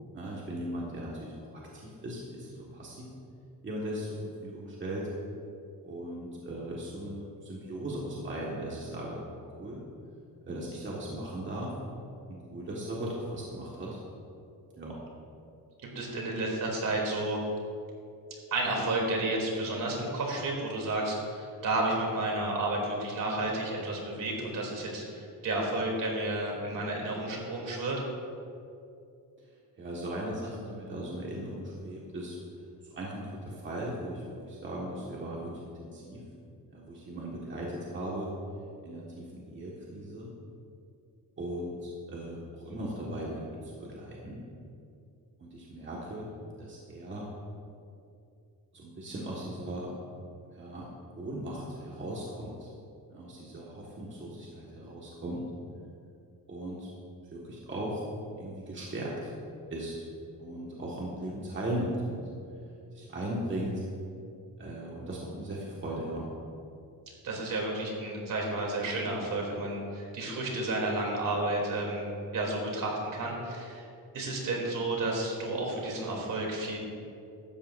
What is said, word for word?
Ja, ich bin jemand, der natürlich auch aktiv ist und jetzt nicht nur passiv jemand, der sich zur Verfügung stellt. Und, äh, ist so 'ne Symbiose aus beiden, dass ich sage: „Cool, äh, dass ich da was machen darf und cool, dass da Gott auch was gemacht hat.“ Ja. Gibt es denn in letzter Zeit so einen Erfolg, der dir jetzt besonders im Kopf schwebt, wo du sagst: „Da habe ich mit meiner Arbeit wirklich nachhaltig etwas bewegt und das ist jetzt der Erfolg, der mir in meiner Erinnerung sch rumschwirrt?“ Ja, so eine Sache, die mir da so in Erinnerung schwebt, ist so ein konkreter Fall, wo ich wirklich sagen muss, der war wirklich intensiv, ja, wo ich jemanden begleitet habe in 'ner tiefen Ehekrise und, äh, auch immer noch dabei bin, ihn zu begleiten. Und ich merke, dass er so 'n bisschen aus dieser, ja, Ohnmacht herauskommt, ja, aus dieser Hoffnungslosigkeit herauskommt und wirklich auch irgendwie gestärkt ist und auch am Leben teilnimmt und sich einbringt, äh, und das macht mir sehr viel Freude, ja. Das ist ja wirklich 'n, sage ich mal, sehr schöner Erfolg, wenn man die Früchte seiner langen Arbeit, ähm, ja, so betrachten kann. Ist es denn so, dass du auch für diesen Erfolg viel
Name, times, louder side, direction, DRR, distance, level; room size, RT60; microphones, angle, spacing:
voice 1, 0.1-3.1 3.6-4.2 4.4-5.1 5.8-9.8 10.5-11.7 12.3-14.0 14.8-15.0 29.8-32.4 32.8-36.2 36.7-38.3 38.8-40.3 41.4-44.4 45.4-46.3 46.6-47.3 48.7-49.9 50.5-50.9 51.2-52.7 53.1-55.5 56.5-56.9 57.2-58.0 58.4-59.3 59.7-60.1 60.4-62.3 62.9-63.8 64.6-66.3, right 1 dB, 30° right, -5 dB, 1.6 m, -38 dB
voice 2, 15.9-17.4 18.5-28.0 67.2-73.9 74.1-76.8, right 2 dB, 60° right, -1 dB, 2.9 m, -31 dB
15.5 x 13.0 x 2.6 m, 2.6 s
wide cardioid pair, 170°, 36 cm